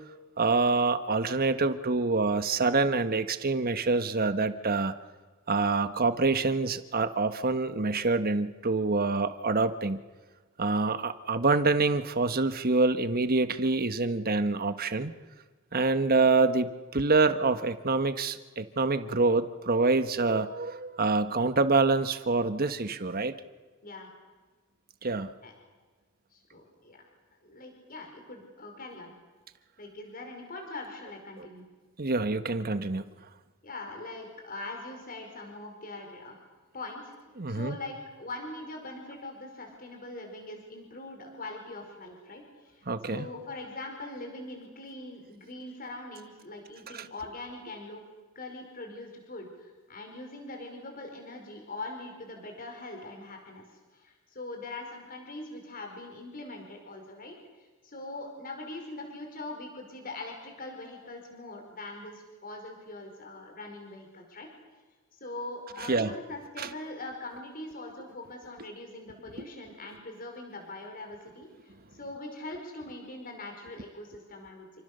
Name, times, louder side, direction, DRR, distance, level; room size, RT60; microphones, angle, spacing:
voice 1, 0.4-4.9 5.5-10.0 10.6-15.1 15.7-23.3 25.0-25.3 32.0-33.0 37.4-37.8 42.9-43.3 46.9-47.0 65.9-66.1 66.6-66.7, right 3 dB, 45° right, 11 dB, 1.3 m, -26 dB
voice 2, 26.3-27.0 27.4-29.1 29.8-31.6 33.6-36.4 36.7-37.1 37.5-48.0 48.3-64.5 65.1-74.7, left 2 dB, 45° left, 2 dB, 5.1 m, -42 dB
28.5 x 25.0 x 6.8 m, 1.4 s
head